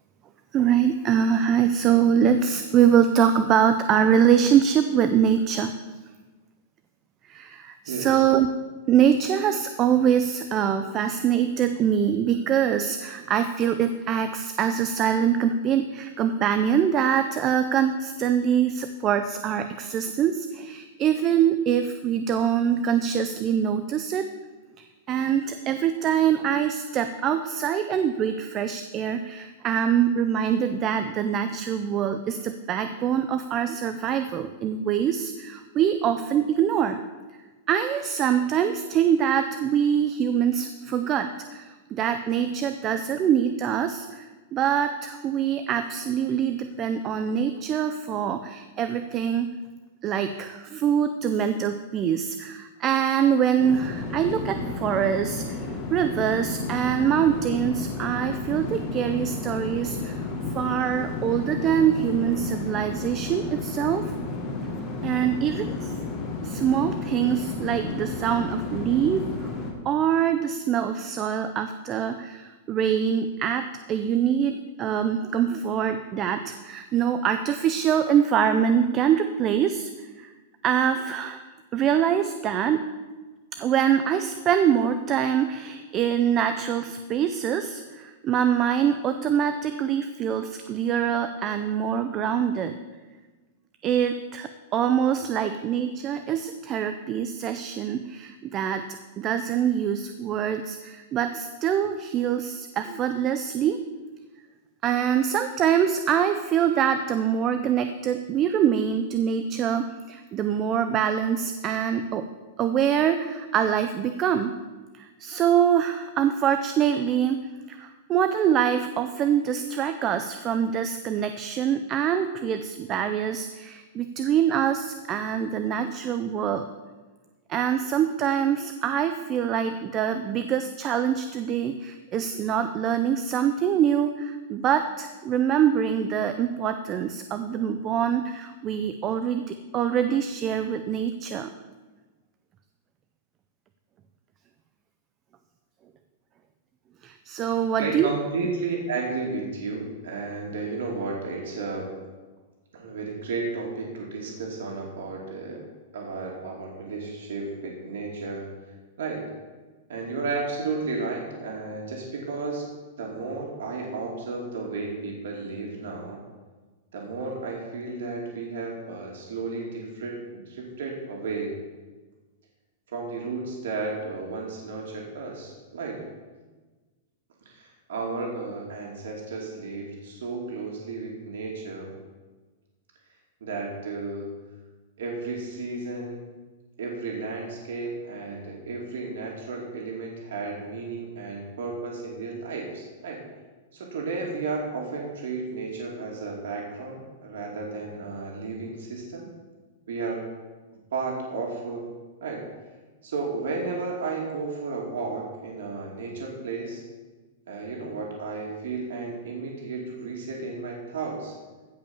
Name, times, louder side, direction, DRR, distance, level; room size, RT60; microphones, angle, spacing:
voice 1, 0.5-5.7 7.3-8.5 8.9-24.3 24.8-37.0 37.7-44.2 44.5-49.5 50.0-55.6 55.9-64.1 65.0-66.0 66.4-69.5 69.8-79.9 80.2-80.3 80.6-81.4 81.7-82.8 83.6-92.7 93.8-103.8 104.8-112.3 112.6-114.6 115.0-126.6 127.5-141.5 147.0-148.1, right 8 dB, 25° right, 9 dB, 0.5 m, -24 dB
voice 2, 7.9-8.3 147.8-151.9 152.7-155.6 155.9-158.5 159.0-159.3 159.9-162.7 163.0-166.2 166.9-171.5 172.9-176.0 177.5-181.9 183.4-184.3 185.0-186.2 186.8-193.2 193.7-199.3 199.9-200.3 200.9-201.9 202.2-202.5 203.0-206.8 207.5-211.4, right 4 dB, 85° right, -1 dB, 2.5 m, -33 dB
Atmosphere in the aircraft cabin, 53.6-69.7, left 3 dB, 20° left, 1.8 m, -32 dB
15.5 x 5.3 x 7.1 m, 1.3 s
supercardioid pair, 165°, 0 cm